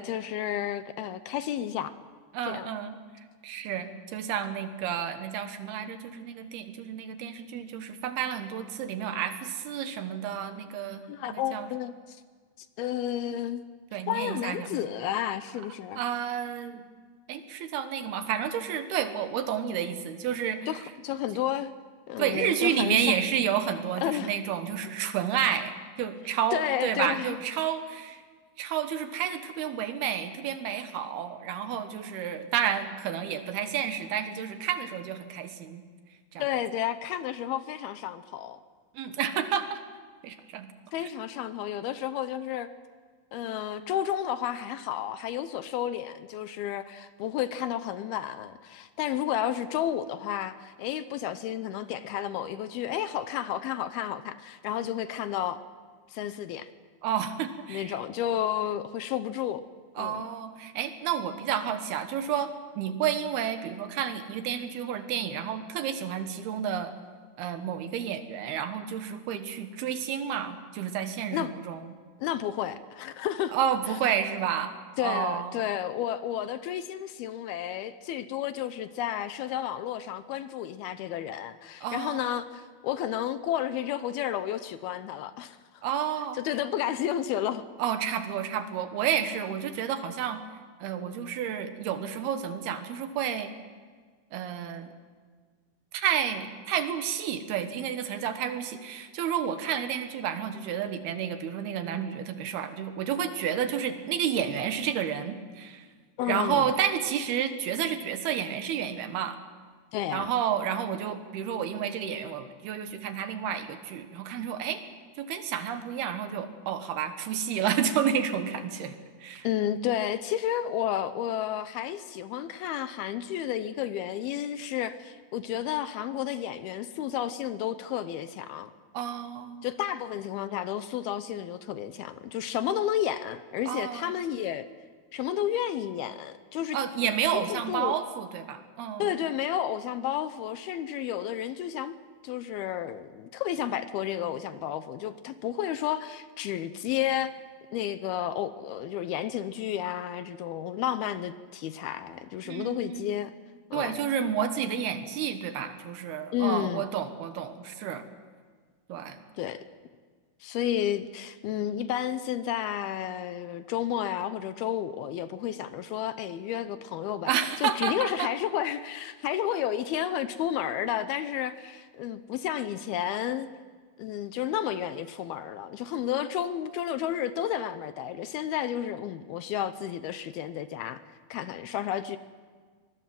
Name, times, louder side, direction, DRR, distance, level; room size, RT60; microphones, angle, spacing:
voice 1, 0.0-1.9 2.4-2.7 11.1-12.2 12.8-13.6 14.1-16.0 20.7-21.7 22.1-23.1 24.0-24.3 26.5-27.4 36.4-38.6 40.9-42.7 43.3-55.6 56.1-56.7 57.7-59.6 60.0-60.2 71.3-71.5 72.2-73.5 75.0-85.6 86.4-87.6 106.2-106.7 109.9-110.3 119.4-128.7 129.6-134.7 135.1-136.8 137.3-138.0 139.0-142.0 142.2-147.3 147.7-153.3 153.7-154.0 156.3-156.9 159.4-159.6 160.4-167.3 167.6-173.5 174.0-181.0 181.3-182.2, left 11 dB, 80° left, 12 dB, 2.6 m, -31 dB
voice 2, 2.3-3.0 3.4-11.7 13.9-14.8 16.0-16.8 17.3-20.7 22.2-28.2 28.6-35.8 36.3-36.4 38.9-39.8 40.2-40.7 41.0-41.1 57.0-58.0 60.0-66.9 67.4-71.9 73.5-74.7 75.0-75.5 81.8-82.4 85.8-86.4 87.8-90.4 90.8-93.5 94.3-94.9 95.9-105.9 106.3-109.4 110.1-114.8 115.2-119.5 128.9-129.7 133.7-134.3 136.7-139.1 152.5-153.1 153.7-158.0 158.9-159.2 167.3-168.3, right 9 dB, 75° right, 8 dB, 3.2 m, -30 dB
24.0 x 20.0 x 7.6 m, 1.5 s
omnidirectional pair, 4.7 m